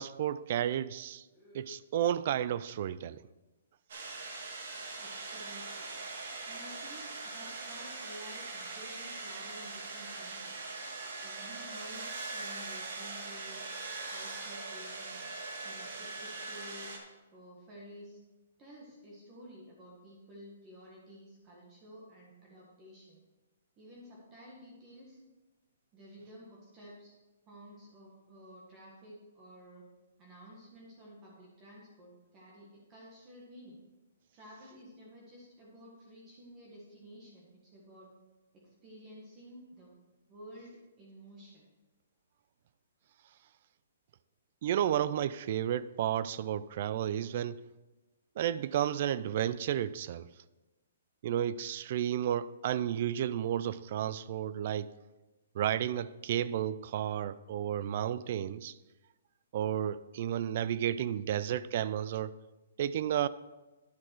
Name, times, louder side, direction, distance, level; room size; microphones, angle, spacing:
voice 1, 0.0-1.3 1.6-3.2 44.6-47.6 48.4-50.3 51.2-54.9 55.5-58.8 59.5-62.4 62.8-63.3, right 10 dB, 45° right, 0.3 m, -32 dB
voice 2, 1.3-1.8 5.0-5.9 6.5-10.7 11.2-13.7 14.1-15.2 15.6-16.9 17.3-18.2 18.6-23.2 23.8-25.2 25.9-27.1 27.5-29.8 30.2-33.8 34.3-38.1 38.6-39.9 40.3-41.7, equal, 25° right, 1.7 m, -52 dB
sound 1, 3.9-17.0, right 3 dB, 60° right, 1.7 m, -41 dB
10.0 x 6.0 x 4.6 m
hypercardioid pair, 155°, 0 cm